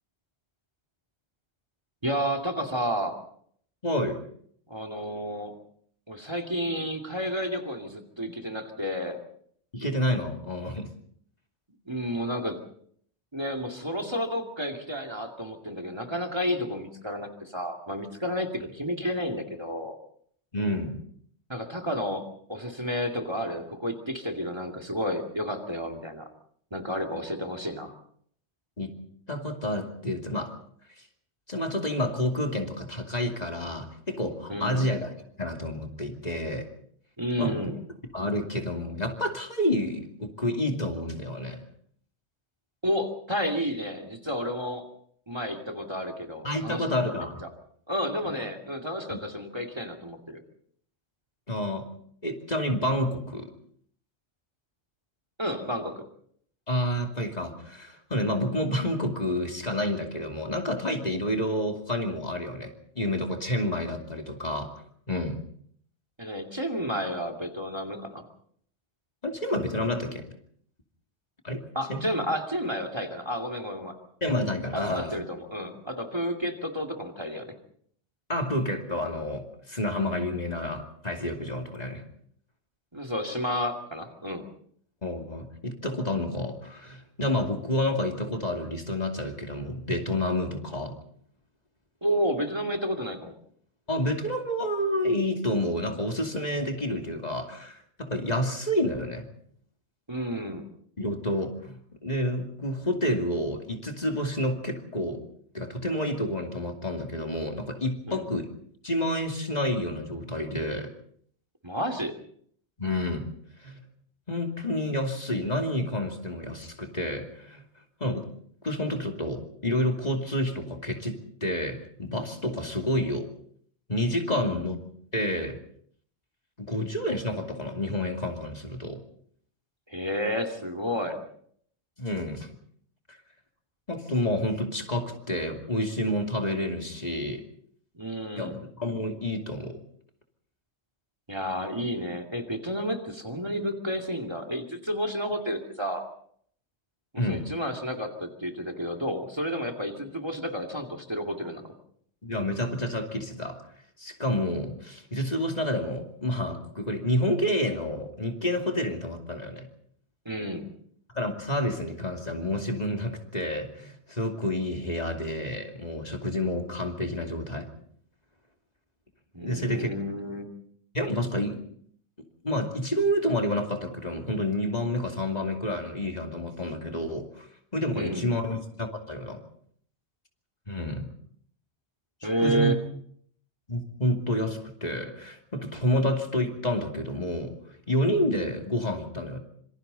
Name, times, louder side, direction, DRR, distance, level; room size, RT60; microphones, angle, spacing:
voice 1, 2.0-3.2 4.7-5.5 6.1-9.2 11.9-12.6 13.3-20.0 21.5-26.3 26.7-27.9 34.5-34.9 37.2-37.8 42.8-44.8 45.3-47.5 47.9-50.4 55.4-56.1 66.2-68.3 71.7-74.0 74.7-77.5 82.9-84.5 92.0-93.3 100.1-100.7 108.1-108.3 111.6-112.1 124.4-124.6 129.9-131.2 137.9-138.6 141.3-146.0 147.1-151.7 160.2-160.7 169.3-170.5 177.9-178.3 182.2-182.8, equal, 25° right, 5 dB, 2.5 m, -31 dB
voice 2, 3.8-4.2 9.7-10.9 20.5-21.0 28.8-28.9 29.3-30.5 31.5-35.1 35.4-36.7 37.4-37.6 38.1-41.7 46.4-47.4 49.1-49.2 51.5-51.9 52.2-53.5 56.7-64.7 65.1-65.4 69.2-70.2 71.4-71.6 71.9-72.1 74.2-75.1 78.3-82.0 85.0-91.0 93.9-99.3 101.0-105.2 105.5-108.5 108.8-110.9 112.8-113.3 113.6-113.8 114.3-117.6 118.0-118.3 118.6-123.3 123.9-124.8 125.1-125.6 126.6-129.0 132.0-132.5 133.9-137.4 138.4-139.8 147.2-147.5 152.2-153.6 154.0-159.7 161.1-167.7 169.4-169.9 170.9-171.6 172.4-177.5 177.7-179.4 180.7-181.1 182.2-182.7 183.7-187.5 187.9-189.4, left 1 dB, 40° left, 3 dB, 2.7 m, -29 dB
26.5 x 25.5 x 4.1 m, 0.62 s
omnidirectional pair, 1.1 m